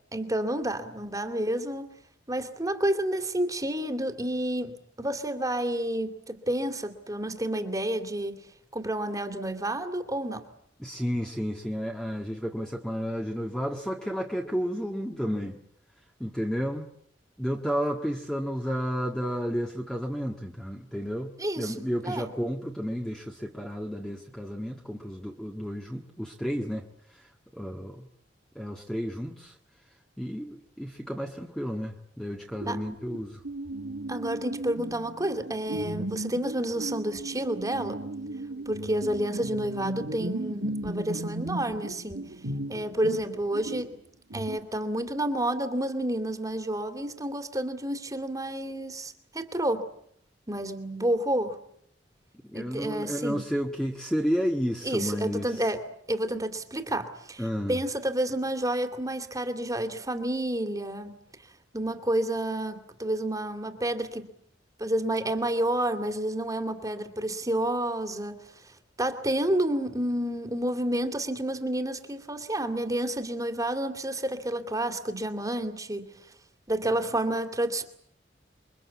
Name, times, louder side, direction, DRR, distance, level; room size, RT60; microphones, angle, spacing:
voice 1, 0.1-1.9 2.3-8.4 8.7-10.5 21.4-22.3 32.7-32.8 34.1-38.0 38.7-42.3 42.7-43.9 44.3-49.9 50.5-51.6 52.5-53.4 54.8-55.8 56.1-57.4 57.7-61.1 61.7-64.3 64.8-68.4 69.0-76.1 76.7-77.8, right 1 dB, 20° right, 7 dB, 2.6 m, -30 dB
voice 2, 10.8-15.6 16.2-16.9 17.4-26.9 27.5-28.1 28.6-29.6 30.2-33.4 52.4-55.5 57.4-57.8, equal, 5° left, 1 dB, 1.8 m, -32 dB
sound 1, 32.6-33.2 33.4-43.9 44.3-44.6, right 1 dB, 90° right, 2.1 m, -36 dB
28.5 x 23.5 x 8.4 m, 0.67 s
head